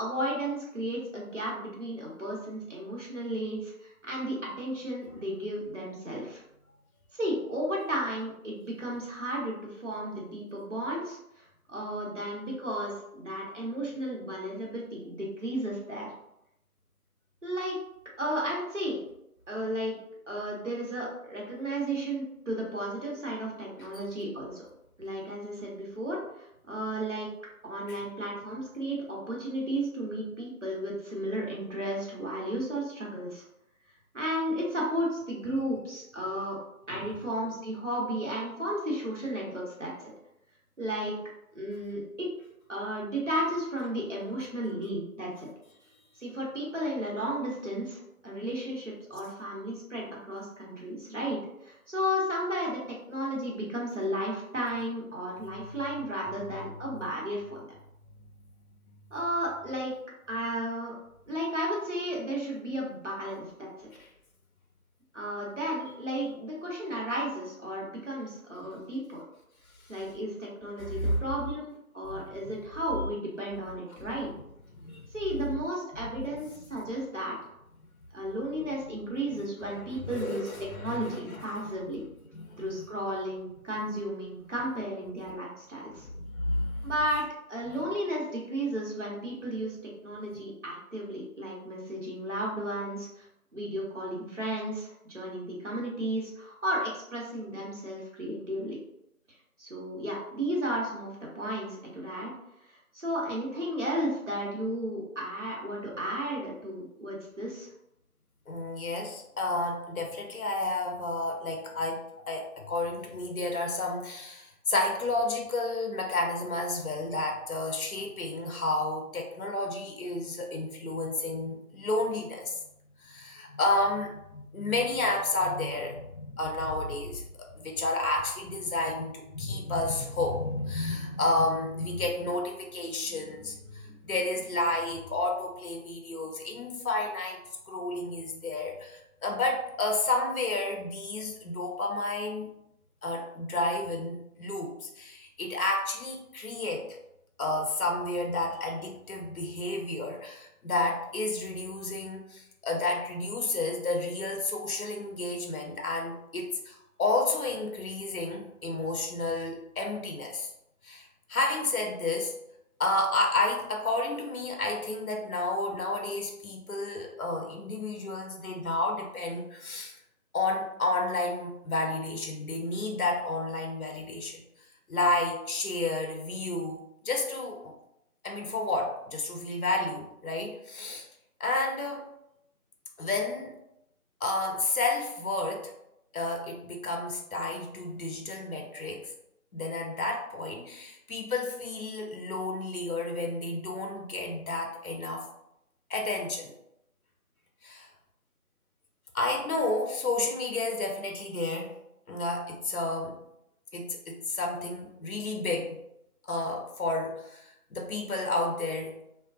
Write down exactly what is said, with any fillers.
Avoidance creates a gap between a person's emotional needs and the attention they give themselves. See, over time, it becomes harder to form the deeper bonds uh, than because that emotional vulnerability decreases there. Like, uh, I would say, uh, like, uh, there is a recognition to the positive side of technology also. Like, as I said before, uh, like online platforms create opportunities to meet people with similar interests, values, or struggles, and it supports the groups uh, and it forms the hobby and forms the social networks. That's it. Like mm, it uh, detaches from the emotional need. That's it. See, for people in a long distance uh, relationships or families spread across countries, right? So somewhere the technology becomes a lifetime or lifeline rather than a barrier for them. uh like uh like I would say there should be a balance. That's it. Uh, then like the question arises or becomes uh, deeper, like is technology the problem or is it how we depend on it, right? See, the most evidence suggests that uh, loneliness increases when people use technology passively through scrolling, consuming, comparing their lifestyles. But uh, loneliness decreases when people use technology actively, like messaging loved ones, video calling friends, joining the communities, or expressing themselves creatively. So, yeah, these are some of the points I could add. So, anything else that you add, want to add towards this? Mm, yes, uh, definitely. I have uh, like I, I, according to me, there are some psychological mechanism as well that uh, shaping how technology is influencing loneliness. Um, Many apps are there uh, nowadays uh, which are actually designed to keep us home. Um, we get notifications, there is like autoplay videos, infinite scrolling is there. Uh, but uh, somewhere these dopamine uh, driven loops, it actually create uh, somewhere that addictive behavior that is reducing uh, that reduces the real social engagement, and it's also increasing emotional emptiness. Having said this, uh, I, I according to me, I think that now nowadays people, uh, individuals, they now depend on online validation. They need that online validation, like, share, view, just to, I mean, for what? Just to feel value, right? And uh, when uh, self worth uh, it becomes tied to digital metrics, then at that point, people feel lonelier when they don't get that enough attention. I know social media is definitely there. Uh, it's a it's it's something really big uh, for the people out there.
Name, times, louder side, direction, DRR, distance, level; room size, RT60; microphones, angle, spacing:
voice 1, 0.0-6.4 7.1-16.1 17.4-17.8 18.2-19.0 19.5-20.0 20.3-24.6 25.0-26.2 26.7-27.3 27.6-33.4 34.1-36.6 36.9-39.9 40.8-41.1 41.5-42.3 42.7-45.5 46.2-57.7 59.1-59.9 60.3-60.9 61.3-63.7 65.1-69.2 69.9-74.3 75.1-77.4 78.1-80.5 80.8-82.0 82.6-86.1 86.8-89.8 90.0-93.3 93.5-98.8 99.6-102.3 102.7-107.7, right 1 dB, 55° right, -3 dB, 0.8 m, -33 dB
voice 2, 70.8-71.2 72.1-72.5 74.7-75.1 79.7-81.5 82.3-82.9 86.1-86.9 87.7-87.8 108.5-122.6 123.0-137.4 137.6-142.5 143.0-147.0 147.4-160.5 160.8-162.3 162.8-169.9 170.3-174.4 174.9-177.7 178.2-181.1 181.4-182.0 183.0-183.6 184.2-185.7 186.1-189.1 189.5-195.3 195.9-196.5 197.6-197.9 199.1-201.7 202.1-203.2 203.7-205.8 206.3-209.0, left 2 dB, 70° left, 2 dB, 0.6 m, -31 dB
2.4 x 2.2 x 2.4 m, 0.81 s
figure-of-eight pair, 175°, 45 cm